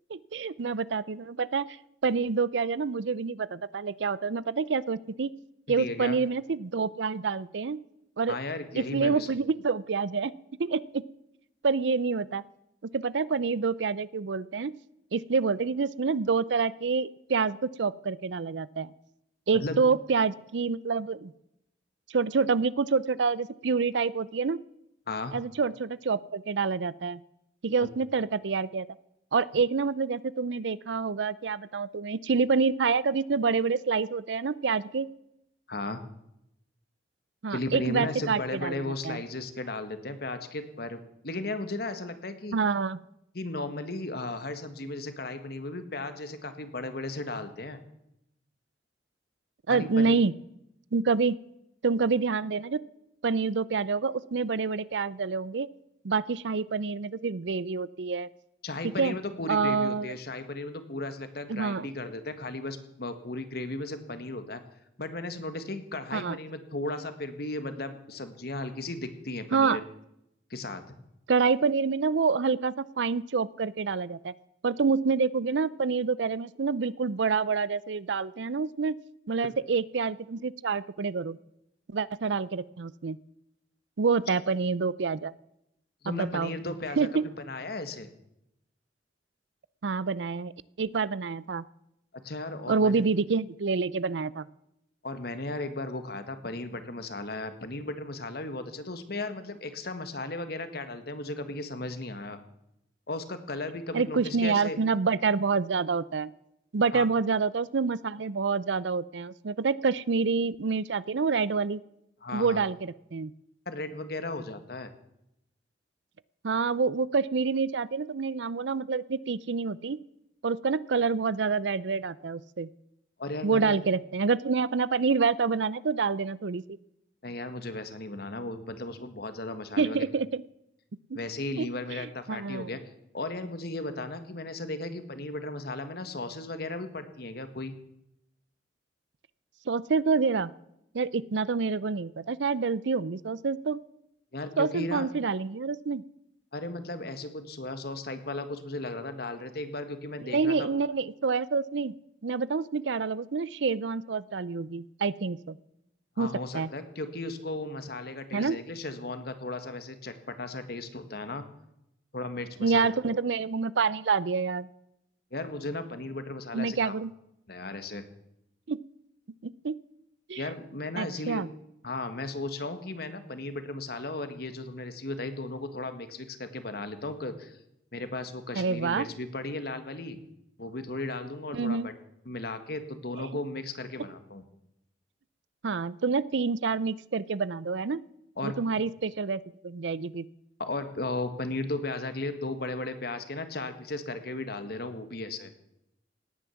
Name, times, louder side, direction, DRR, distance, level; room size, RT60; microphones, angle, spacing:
voice 1, 0.1-1.8 2.0-5.3 5.7-7.8 8.2-8.4 8.8-10.3 10.6-11.0 11.6-12.4 12.8-14.7 15.1-18.9 19.5-21.3 22.1-24.6 25.3-27.2 27.6-28.9 29.3-35.1 37.4-39.2 42.5-43.0 49.7-50.3 50.9-51.4 51.8-52.8 53.2-55.7 56.0-58.3 59.0-59.1 59.5-60.1 61.5-61.9 66.1-66.4 69.5-69.8 71.3-74.3 74.6-79.0 79.3-81.4 81.9-83.2 84.0-85.3 86.1-86.5 87.0-87.2 89.8-90.5 90.8-91.6 92.7-94.5 103.9-106.3 106.7-111.8 112.3-113.3 116.4-120.0 120.4-122.7 123.4-126.8 129.8-130.4 131.6-132.7 139.7-140.5 140.9-143.8 144.6-146.0 150.2-151.9 152.2-155.6 156.2-156.7 158.3-158.6 162.6-164.7 166.5-167.1 168.7-168.8 169.4-169.7 170.3-170.4 171.0-171.5 178.6-179.1 181.5-181.9 183.2-183.3 185.6-188.0 188.4-190.3, right 5 dB, 85° right, 20 dB, 0.6 m, -27 dB
voice 2, 5.8-6.2 8.3-9.3 19.5-19.8 25.1-25.3 35.7-36.0 37.5-42.6 43.3-47.8 49.7-50.2 58.6-64.6 65.0-69.8 70.5-70.8 86.0-88.1 92.2-93.0 95.0-102.4 103.1-104.8 106.9-107.1 112.2-112.6 113.6-114.9 123.2-123.7 127.2-130.0 131.1-132.8 133.1-137.7 144.3-145.1 146.5-150.7 156.2-161.4 162.1-162.9 165.3-166.9 167.5-168.0 170.4-171.4 171.8-177.6 177.9-180.2 180.6-181.9 182.2-184.4 188.4-188.6 190.6-195.5, left 2 dB, 60° left, 10 dB, 1.6 m, -35 dB
18.0 x 9.9 x 7.1 m, 0.81 s
head